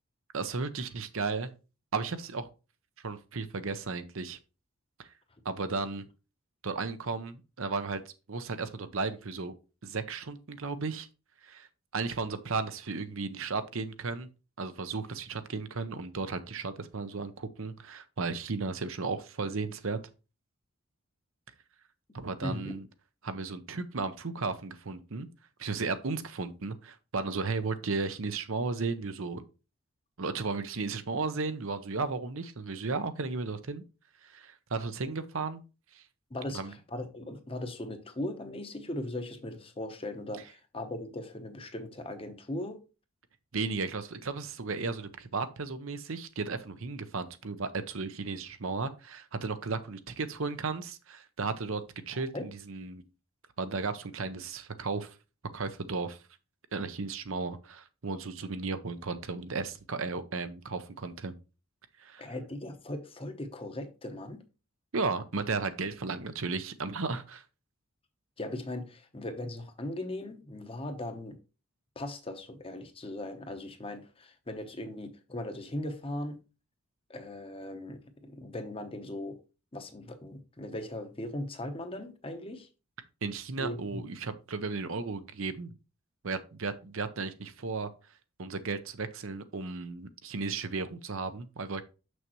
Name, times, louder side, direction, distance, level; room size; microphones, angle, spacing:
voice 1, 0.3-1.5 1.9-2.5 3.0-4.4 5.0-5.1 5.4-6.1 6.6-8.0 8.3-9.5 9.8-11.1 11.4-11.7 11.9-14.3 14.6-20.0 22.1-22.9 23.2-25.3 25.6-29.4 30.2-33.8 34.2-35.6 35.9-36.0 36.5-36.7 43.5-53.0 53.6-55.1 55.5-56.2 56.7-61.3 62.0-62.3 64.9-67.4 83.2-85.7 86.2-87.9 88.4-91.8, right 4 dB, 60° right, 0.7 m, -34 dB
voice 2, 22.4-22.7 36.3-42.8 52.1-52.5 62.2-64.4 68.4-71.4 72.0-76.4 77.1-79.4 79.7-82.7 83.6-84.1, left 1 dB, 25° left, 0.9 m, -39 dB
6.7 x 6.3 x 3.0 m
head